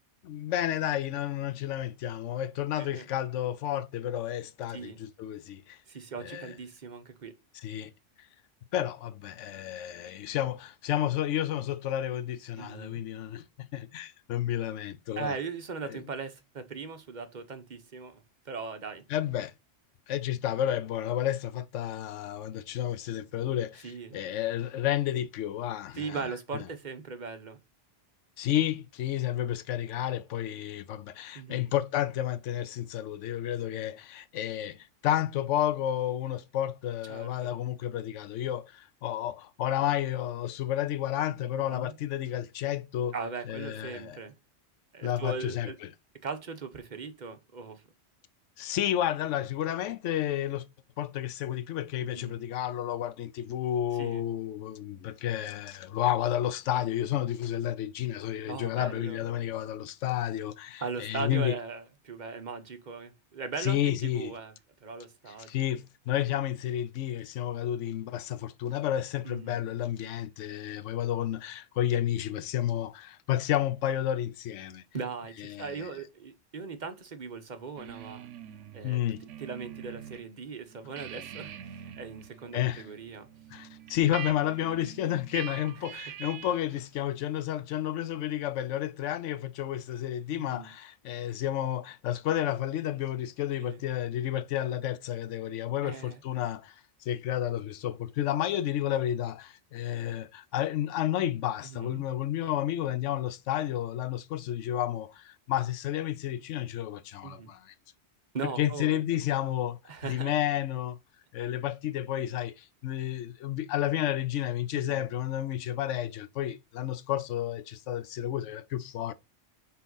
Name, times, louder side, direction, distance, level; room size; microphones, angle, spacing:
voice 1, 0.2-5.8 6.2-6.5 7.5-7.9 8.7-13.4 13.7-15.4 15.8-16.0 19.1-19.5 20.1-26.2 28.4-43.1 43.5-44.2 45.0-45.7 48.6-50.6 51.0-61.6 63.6-64.3 65.5-74.8 75.4-75.9 78.8-79.2 82.5-82.9 83.5-96.8 97.0-107.7 108.4-111.0 111.3-119.1, left 12 dB, 90° left, 0.9 m, -31 dB
voice 2, 5.9-7.3 12.6-13.0 15.2-19.0 23.8-24.2 25.9-27.6 31.3-31.7 37.1-37.5 41.5-41.9 43.1-44.3 44.9-45.8 46.2-47.8 52.0-52.4 54.0-54.2 58.5-59.2 60.8-64.5 64.8-65.7 69.2-69.6 74.9-78.3 78.7-79.0 79.4-83.3 85.9-86.0 90.3-90.7 93.6-93.8 95.8-96.2 101.6-102.1 107.2-107.5 108.3-109.0 109.9-110.3 114.7-115.0, right 5 dB, 40° right, 1.0 m, -39 dB
sound 1, 77.8-80.2 80.6-86.7, right 10 dB, 90° right, 1.0 m, -44 dB
5.6 x 4.3 x 3.9 m
omnidirectional pair, 1.2 m